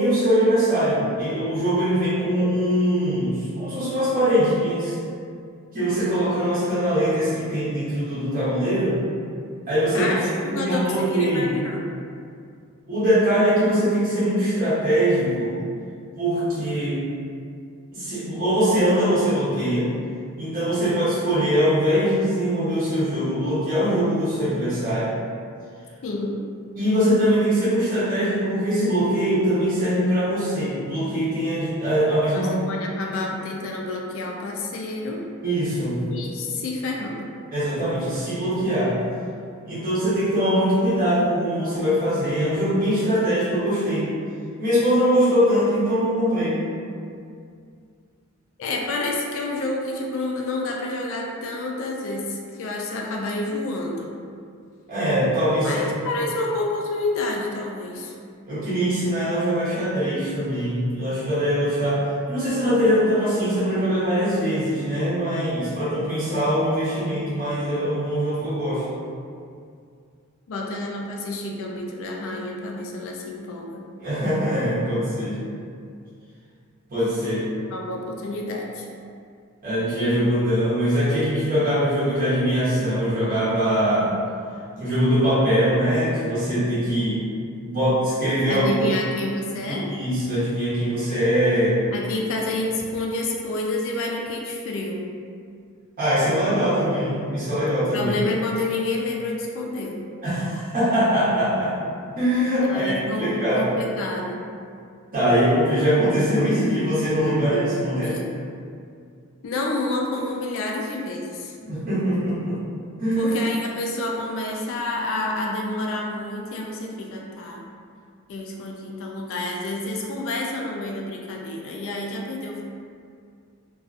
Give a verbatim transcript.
o seu aniversário. E o jogo ele vem com uns, como se fossem umas paredinhas que você coloca umas canaletas que tem dentro do, do tabuleiro. Aí você tem Ah, que sempre não, não pensar no conseguindo meio. imaginar. O detalhe é que você tem que ser muito estratégico, porque se, ou você anda ou você bloqueia. Então você pode escolher, ao invés de desenvolver o seu jogo, bloquear o jogo do seu adversário. Sim. E você também tem que ser muito estratégico, porque esse bloqueio também serve para você. O bloqueio tem a, a- a Então você mesma. pode acabar tentando bloquear o parceiro Isso, e se ferrando. exatamente, se bloquear. Então você tem que tomar muito cuidado com como você vai fazer. É um jogo bem estratégico, eu gostei. Minha esposa não gostou tanto, então eu não comprei. É, parece que é um jogo que, tipo, não, não dá pra jogar tantas vezes, que eu acho que você vai acabar enjoando. É, talvez. Mas parece uma boa oportunidade, talvez. Eu queria ensinar ela a jogar xadrez também. Eu acho que ela ia gostar. Eu não sei se ela teria tanta paciência para jogar várias vezes, né? Mas para compensar o investimento, mas é um jogo que eu gosto. Bota ela lá pra assistir Gambito da Rainha pra ver se ela se empolga. Pode ser, pode ser. Uma boa oportunidade. Ela já jogou damas. Aqui a gente jogava jogo de adivinhação, jogava o jogo do papel, né? Que você tem que bota- escrever algo. Adivinhar quem você é? Isso, adivinha quem você é. Aqui em casa a gente esconde as coisas e vai no quente frio. Ah, isso é legal também. Isso é legal O também. problema é quando ninguém lembra de esconder. Aí Aí é fica um pouco complicado. complicado. Tá, e já aconteceu isso de você não lembrar de responder? Não uma, como milhares de vezes. Porque aí a pessoa começa a, a demorar muito e aí você fica, tá, eu escondi em tal lugar. E às vezes vocês conversam no meio da brincadeira e aí já perdeu.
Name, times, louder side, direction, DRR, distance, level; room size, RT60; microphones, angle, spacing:
voice 1, 0.0-4.9 5.7-9.0 9.7-10.2 10.5-11.5 12.9-15.6 16.1-17.0 17.9-19.9 20.4-25.1 26.8-32.5 35.4-36.1 37.5-39.0 39.7-44.1 44.6-46.6 54.9-55.8 58.5-68.8 74.0-75.4 76.9-77.5 79.6-84.1 84.8-87.2 87.6-88.9 89.6-91.8 96.0-98.1 100.2-101.8 102.2-103.7 105.1-108.2 111.6-112.6 113.0-113.4, equal, 40° right, -12 dB, 0.7 m, -22 dB
voice 2, 9.9-11.9 26.0-26.4 32.3-35.2 36.1-37.3 48.6-54.1 55.6-58.1 70.5-73.9 77.7-78.9 88.5-89.9 91.9-95.0 97.9-100.0 102.6-104.4 108.0-108.2 109.4-111.6 113.2-117.7 118.3-122.6, left 2 dB, 60° left, -1 dB, 0.4 m, -29 dB
2.4 x 2.3 x 2.4 m, 2.3 s
head